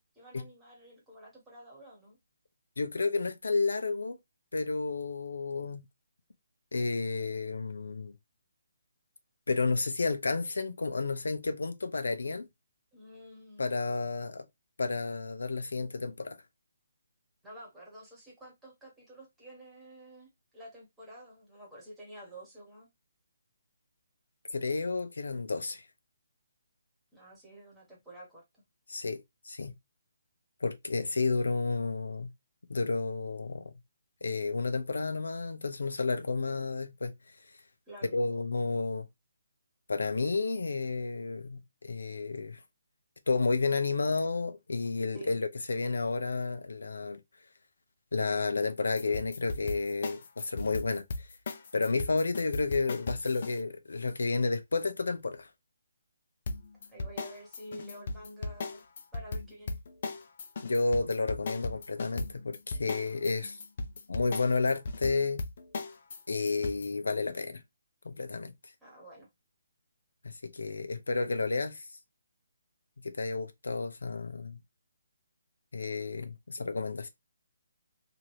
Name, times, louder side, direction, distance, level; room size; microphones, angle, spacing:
voice 1, 0.1-2.2 12.9-13.7 17.4-22.9 27.1-28.4 37.9-38.1 45.1-45.4 56.8-58.8 59.1-59.8 68.8-69.3, right 1 dB, 5° right, 1.2 m, -50 dB
voice 2, 2.8-4.2 4.5-5.8 6.7-8.1 9.5-12.5 13.6-14.4 14.8-16.4 24.5-25.9 28.9-29.7 30.6-32.3 32.7-33.7 34.2-37.1 38.1-39.1 39.9-42.6 43.3-47.2 48.1-51.3 51.7-55.5 60.6-63.6 64.1-65.4 66.3-67.6 68.0-68.5 70.2-71.9 73.0-74.6 75.7-77.1, left 3 dB, 85° left, 0.6 m, -31 dB
sound 1, 49.0-53.6 56.5-66.9, left 3 dB, 45° left, 0.6 m, -37 dB
2.9 x 2.6 x 3.0 m
hypercardioid pair, 165°, 0 cm